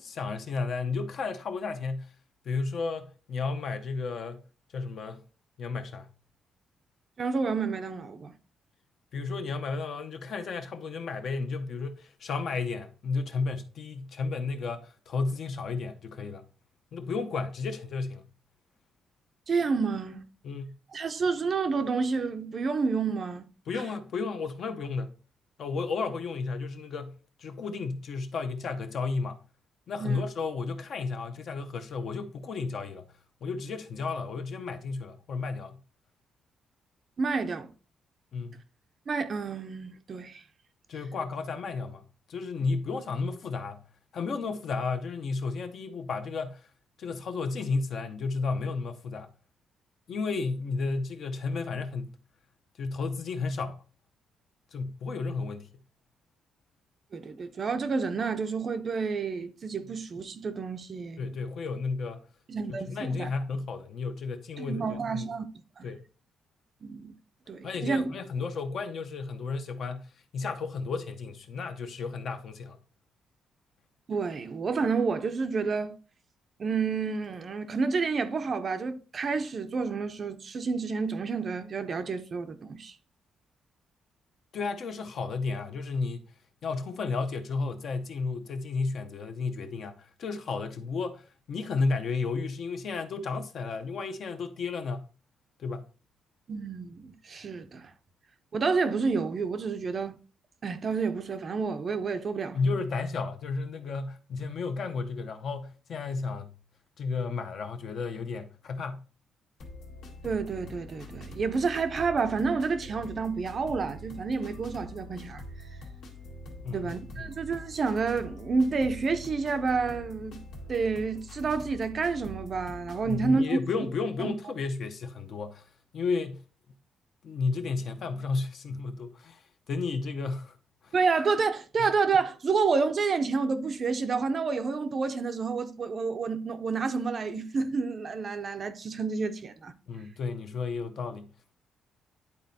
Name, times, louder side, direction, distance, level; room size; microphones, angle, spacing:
voice 1, 0.0-2.1 2.4-4.4 4.7-5.2 5.6-6.1 9.1-16.4 16.9-18.3 20.4-20.8 23.7-25.1 25.6-29.4 29.9-33.0 33.4-35.8 38.3-38.6 40.9-43.8 44.1-46.6 47.0-49.3 50.1-52.1 52.8-53.8 54.7-55.7 59.8-59.9 61.2-62.2 62.9-64.9 65.1-65.2 65.8-66.0 67.6-72.8 84.5-86.2 86.6-95.1 95.6-95.9 102.5-106.5 107.0-109.0 116.6-117.3 123.0-125.6 125.9-126.4 127.2-129.4 129.7-130.6 130.8-130.9 131.8-131.9 139.9-141.3, left 4 dB, 50° left, 0.7 m, -33 dB
voice 2, 7.2-8.3 19.5-20.2 20.9-23.5 30.0-30.2 37.2-37.7 39.1-40.4 57.1-61.4 62.5-63.3 64.6-65.4 65.8-65.9 66.8-67.2 67.5-68.2 74.1-75.9 76.6-82.9 96.5-97.9 98.5-100.2 100.6-102.6 110.2-115.4 116.7-120.4 120.7-123.6 124.2-124.3 130.9-139.7, right 4 dB, 35° right, 0.5 m, -29 dB
sound 1, 109.6-123.3, left 1 dB, 75° left, 1.9 m, -44 dB
11.0 x 4.2 x 2.7 m
cardioid pair, 170°, 0 cm